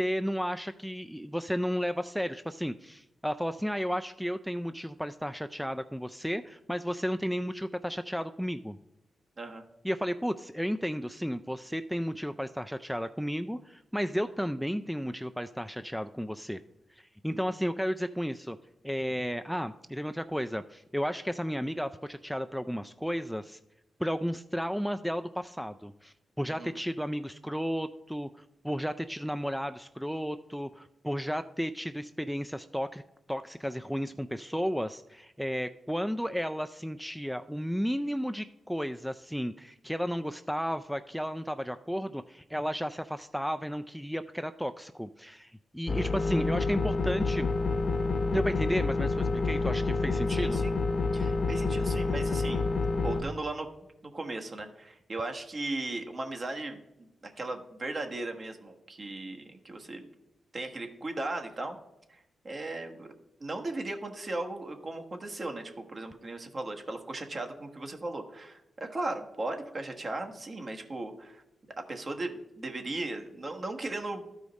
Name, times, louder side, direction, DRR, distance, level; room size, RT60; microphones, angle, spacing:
voice 1, 0.0-8.8 9.8-16.6 17.2-18.6 18.8-23.6 24.0-33.0 33.3-47.5 48.3-50.6, equal, ahead, 9 dB, 0.3 m, -33 dB
sound 1, 45.9-53.2, left 3 dB, 45° left, 0.8 m, -28 dB
voice 2, 50.3-50.8 51.1-52.7 53.0-53.7 54.1-60.0 60.5-61.8 62.1-63.1 63.4-71.4 71.9-74.3, right 2 dB, 45° right, 4 dB, 1.3 m, -37 dB
13.0 x 4.9 x 4.1 m, 0.91 s
cardioid pair, 70°, 0 cm